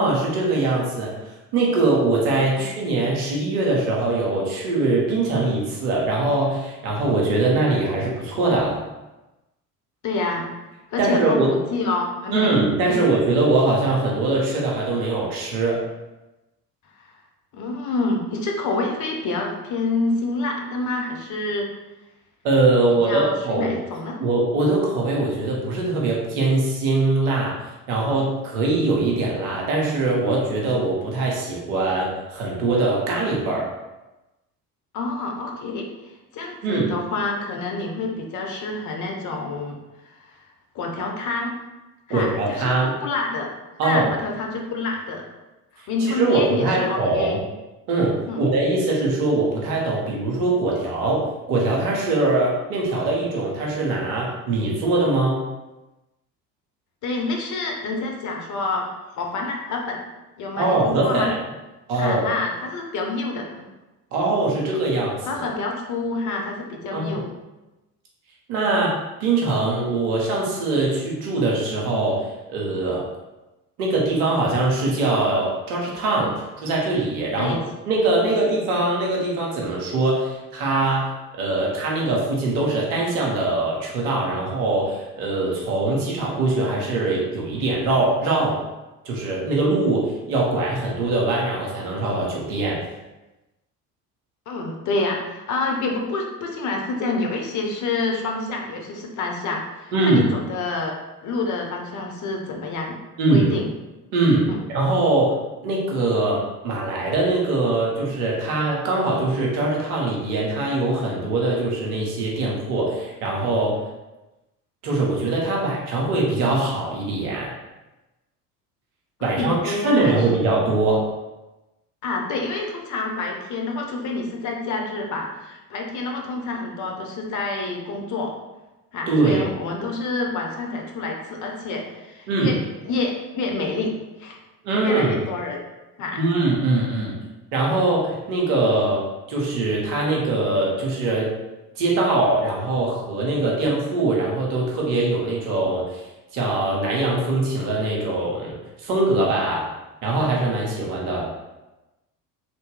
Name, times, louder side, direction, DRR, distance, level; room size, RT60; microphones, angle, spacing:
voice 1, 0.0-8.8 11.0-11.5 12.3-15.8 22.4-23.8 24.2-27.6 27.9-33.7 36.6-36.9 42.1-43.0 43.8-44.1 46.0-47.4 47.9-55.5 60.5-61.4 61.9-62.3 64.1-65.4 66.9-67.2 68.5-73.1 73.8-77.5 77.9-81.1 81.4-88.6 89.0-92.8 99.9-100.3 103.2-103.5 104.1-113.8 114.8-117.5 119.2-121.1 129.1-129.4 132.3-132.6 134.6-135.2 136.1-137.2 137.5-141.3 141.8-146.0 146.3-148.6 148.8-149.7 150.0-151.3, right 2 dB, 65° right, -3 dB, 1.1 m, -22 dB
voice 2, 10.0-10.5 10.9-12.6 12.9-13.0 17.5-21.7 23.0-24.2 34.9-35.9 36.3-39.8 40.7-41.5 42.1-43.5 43.8-45.2 45.7-47.4 48.3-48.4 57.0-60.0 60.4-61.3 61.9-63.6 65.3-67.3 77.4-77.6 78.2-78.3 94.5-100.9 101.2-103.0 103.3-103.7 104.5-104.6 119.3-120.2 122.0-128.3 128.9-132.6 132.8-133.9 134.2-134.4 134.8-135.6 136.0-136.2, left 3 dB, 40° left, 1 dB, 0.7 m, -27 dB
3.3 x 2.6 x 3.3 m, 1.0 s
figure-of-eight pair, 60°, 48 cm